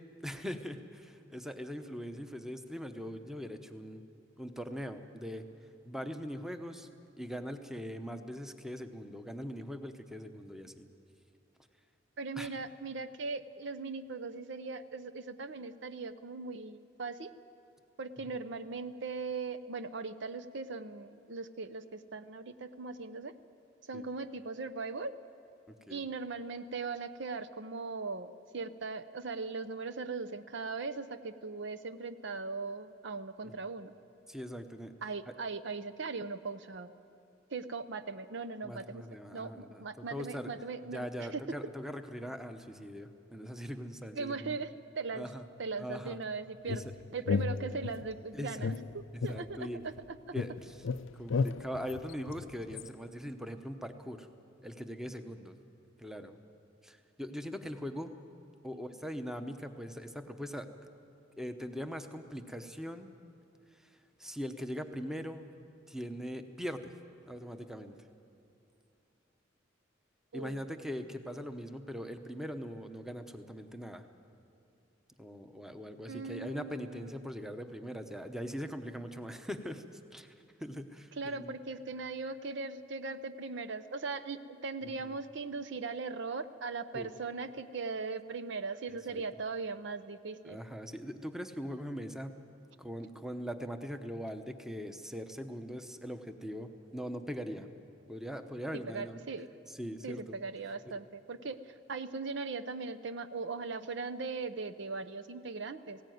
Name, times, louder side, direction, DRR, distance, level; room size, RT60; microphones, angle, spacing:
voice 1, 0.2-4.0 4.4-5.4 5.8-6.9 7.2-10.9 12.4-12.5 23.9-24.1 25.7-26.1 33.4-33.5 34.3-34.9 38.6-40.5 40.9-44.6 45.1-45.4 45.8-46.2 46.7-46.8 48.3-48.7 49.1-49.8 50.3-50.8 51.1-54.3 54.6-55.6 56.0-56.4 56.8-58.1 58.6-60.7 61.4-63.1 63.8-63.9 64.2-65.5 65.9-66.9 67.2-67.9 70.3-74.0 75.2-79.8 80.1-80.3 80.6-81.5 84.8-85.2 86.9-87.1 89.1-89.2 90.5-92.4 92.8-97.7 98.1-99.2 99.7-100.4 100.8-100.9, equal, 5° right, 7 dB, 0.9 m, -41 dB
voice 2, 12.2-17.3 18.0-23.3 23.9-25.1 25.9-33.9 35.0-36.9 37.5-39.0 39.3-41.4 44.2-44.7 45.0-45.3 45.6-46.8 47.1-49.9 50.3-50.4 70.3-70.7 76.1-77.2 81.2-90.6 98.9-99.5 100.0-106.0, right 4 dB, 65° right, 12 dB, 0.7 m, -39 dB
sound 1, 46.7-48.2 48.6-50.0 50.4-52.9, left 4 dB, 90° left, 0.5 m, -34 dB
19.0 x 16.5 x 9.3 m, 2.6 s
head